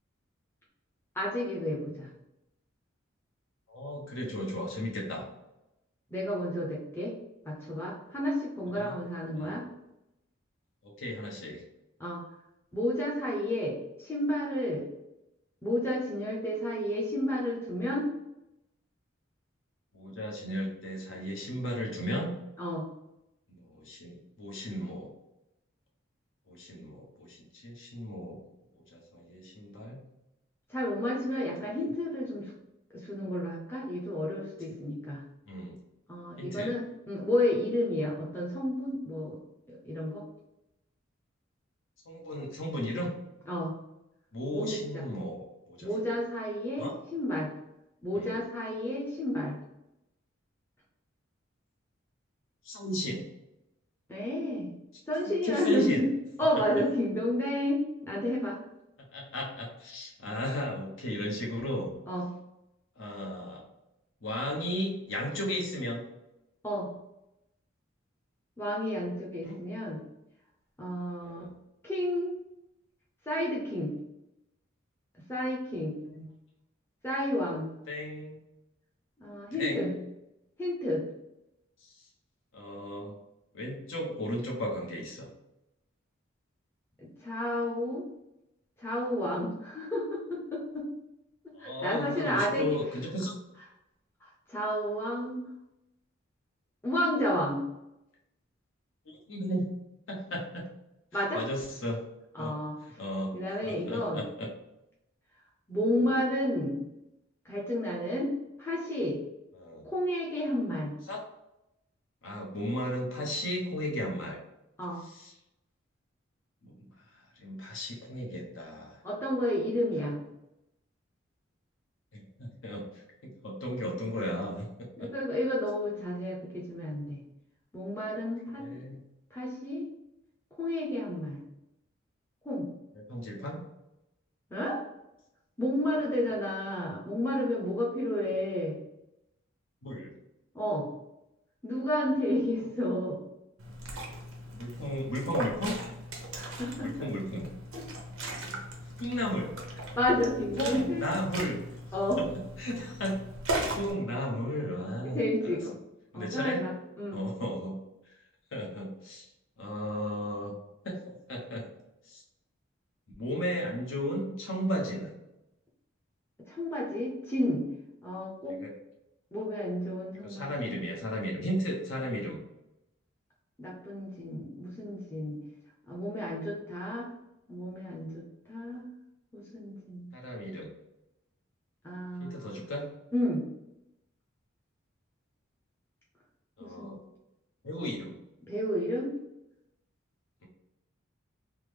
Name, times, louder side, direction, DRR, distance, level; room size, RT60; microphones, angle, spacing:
voice 1, 1.1-2.1 6.1-7.2 7.4-9.7 12.0-12.2 12.7-14.9 15.6-18.1 22.6-22.9 30.7-32.5 32.9-35.2 36.1-39.4 39.7-40.2 43.5-43.7 44.5-45.0 45.8-46.9 47.1-47.5 48.0-49.6 54.1-54.7 55.1-56.1 56.4-58.6 62.1-62.3 66.6-66.9 68.6-70.0 70.8-71.5 71.8-72.4 73.3-73.9 75.3-76.0 77.0-77.7 79.2-79.9 80.6-81.0 87.0-88.0 88.8-90.9 91.6-92.7 94.2-95.4 96.8-97.7 101.1-101.4 102.3-102.8 103.3-104.2 105.7-106.8 107.4-108.3 108.6-109.2 109.8-111.0 114.8-115.0 119.0-120.2 125.0-127.2 127.7-128.8 129.3-129.9 130.6-131.4 132.4-132.7 134.5-134.8 135.6-138.8 140.5-140.9 141.6-143.2 146.3-147.1 147.7-147.8 150.0-151.1 151.9-152.2 155.1-155.8 156.1-156.7 157.0-157.2 166.5-167.7 168.0-168.6 169.3-170.8 173.6-175.4 175.9-177.1 177.5-178.9 179.3-180.1 181.8-182.6 183.1-183.4 186.6-187.0 188.5-189.1, left 1 dB, 10° left, -4 dB, 0.5 m, -31 dB
voice 2, 3.7-5.3 8.8-9.0 9.3-9.6 10.8-11.6 19.9-22.3 23.5-25.1 26.5-28.4 28.9-30.0 34.7-34.8 35.5-35.8 36.4-36.8 42.1-43.1 44.3-45.4 45.7-45.9 46.8-47.0 48.1-48.4 52.6-53.3 55.4-56.0 59.1-61.9 63.0-63.6 64.2-66.0 69.4-69.6 71.2-71.5 76.0-76.2 77.9-78.4 79.6-79.9 81.8-82.1 82.5-83.1 83.5-85.3 91.5-93.3 99.1-99.7 100.1-100.7 101.1-102.0 102.4-102.5 103.0-104.5 109.5-109.9 111.1-111.2 112.2-114.4 115.0-115.3 116.6-119.0 120.0-120.1 122.1-125.1 128.6-129.0 133.1-133.6 139.8-140.1 144.5-145.8 146.8-147.5 148.3-148.6 149.0-149.5 150.6-151.6 152.6-153.2 153.7-155.2 155.4-155.6 156.1-156.7 157.1-158.1 158.5-159.3 159.6-160.5 160.8-161.7 162.1-162.2 163.2-165.1 168.5-168.7 170.2-172.4 180.1-180.7 182.2-182.9 186.6-187.0 187.6-188.2 190.4-190.5, equal, 75° left, -1 dB, 0.8 m, -35 dB
Liquid, 143.6-153.9, right 1 dB, 85° right, 0.7 m, -38 dB
3.4 x 2.1 x 3.2 m, 0.88 s
head